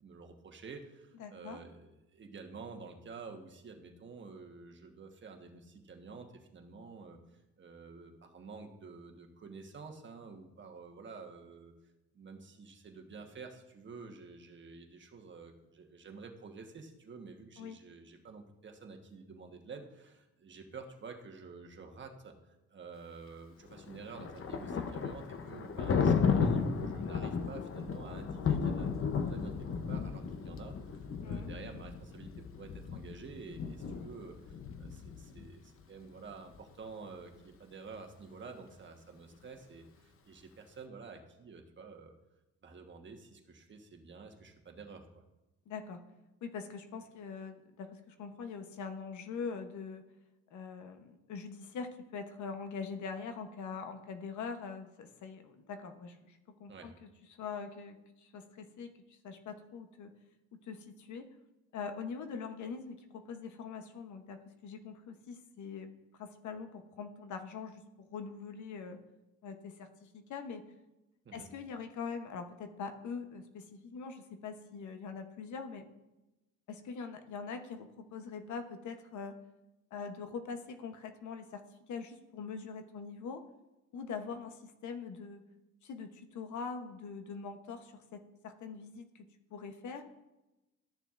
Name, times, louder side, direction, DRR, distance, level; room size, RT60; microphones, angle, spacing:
voice 1, 0.0-7.2 7.6-11.7 12.1-29.5 29.9-42.1 42.6-45.2 56.7-56.9 71.2-71.5, right 4 dB, 40° right, 3 dB, 1.3 m, -50 dB
voice 2, 1.2-1.6 17.6-17.8 31.2-31.5 45.7-46.0 46.4-50.0 50.5-58.9 59.2-60.1 60.6-61.3 61.7-65.9 66.2-69.0 69.4-70.7 71.3-75.9 76.7-79.4 79.9-83.4 83.9-85.4 85.8-89.2 89.5-90.0, left 5 dB, 70° left, 7 dB, 0.9 m, -43 dB
Thunder, 23.7-35.5, left 5 dB, 45° left, 0.8 m, -34 dB
13.0 x 6.7 x 2.5 m, 1.0 s
cardioid pair, 90°, 30 cm